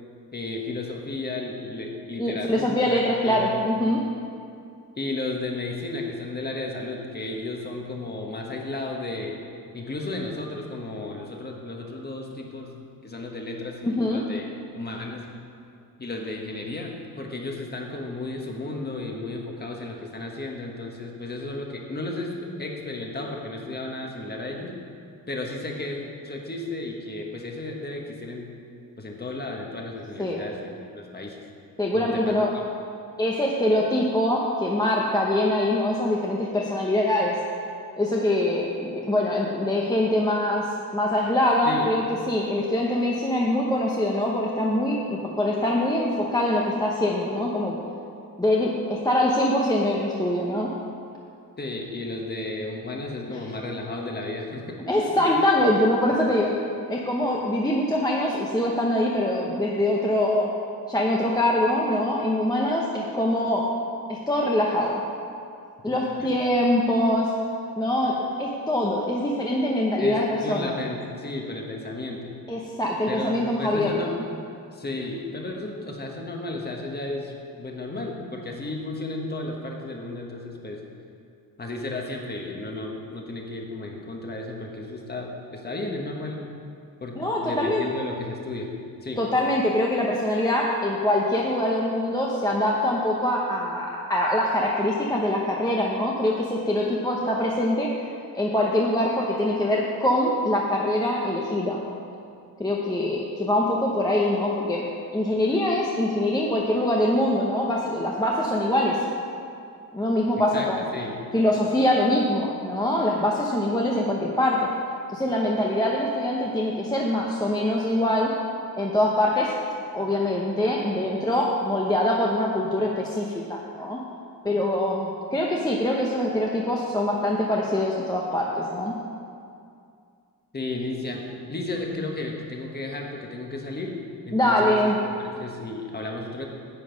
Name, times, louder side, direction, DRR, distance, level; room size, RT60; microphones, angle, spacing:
voice 1, 0.3-3.5 5.0-9.4 9.7-12.7 13.0-15.3 16.0-16.9 17.2-24.7 25.3-28.5 29.0-31.4 31.9-32.3 41.6-41.9 51.6-54.8 55.2-55.3 65.9-66.3 70.0-72.3 73.1-74.2 74.7-77.3 77.6-80.8 81.6-86.5 87.0-88.7 89.0-89.2 110.5-111.1 130.5-131.2 131.5-133.9 134.3-136.4, left 2 dB, 30° left, 0 dB, 1.4 m, -33 dB
voice 2, 2.2-4.0 13.8-14.2 30.2-30.4 31.8-32.5 33.2-37.4 38.0-40.7 40.9-47.8 48.4-50.7 53.3-53.4 54.9-56.5 56.9-60.5 60.9-63.7 64.1-65.0 65.8-67.3 67.8-70.8 72.5-74.1 87.1-87.8 89.2-97.9 98.3-101.8 102.6-104.8 105.1-109.0 109.9-110.8 111.3-114.7 115.1-118.3 118.8-119.5 119.9-124.0 124.4-129.0 134.3-135.0, left 1 dB, 10° left, -3 dB, 0.8 m, -24 dB
10.5 x 7.7 x 5.2 m, 2.4 s
wide cardioid pair, 135°, 35 cm